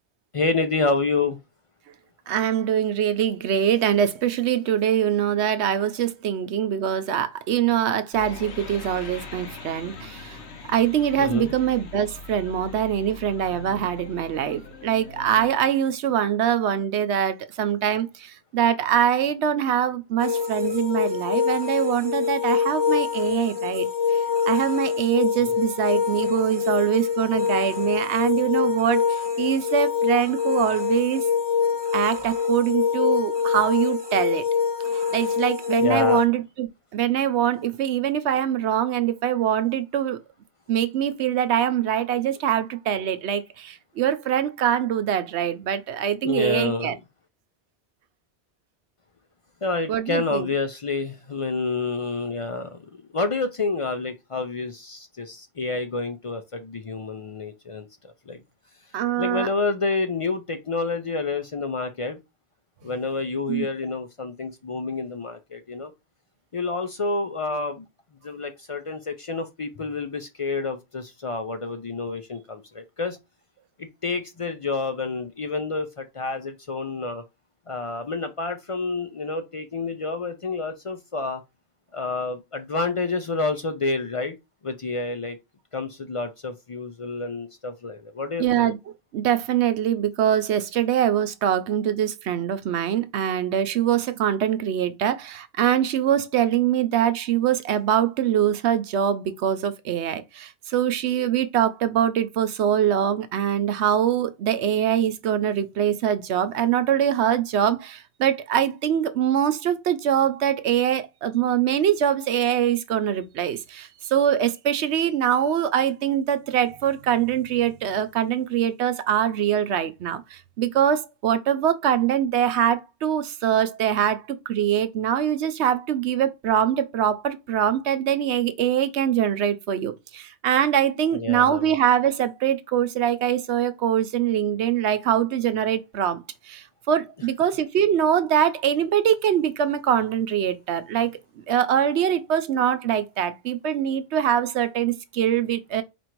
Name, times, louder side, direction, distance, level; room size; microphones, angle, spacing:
voice 1, 0.3-1.4 11.2-11.5 25.4-25.5 35.8-36.2 46.2-47.0 49.6-58.4 59.2-62.2 62.8-65.9 66.5-67.9 68.2-73.2 73.8-77.2 77.7-81.4 81.9-84.3 84.6-85.4 85.7-88.7 131.1-131.7, left 3 dB, 45° left, 0.4 m, -28 dB
voice 2, 2.3-10.4 10.7-23.9 24.5-31.2 31.9-34.4 35.1-40.2 40.7-46.9 49.9-50.5 58.9-59.5 63.5-63.7 88.4-88.8 89.1-141.1 141.5-145.8, right 10 dB, 85° right, 0.9 m, -23 dB
sound 1, 8.1-15.5, left 3 dB, 80° left, 1.1 m, -41 dB
sound 2, 20.2-36.3, left 6 dB, 30° right, 0.7 m, -24 dB
4.4 x 2.6 x 4.4 m
omnidirectional pair, 1.1 m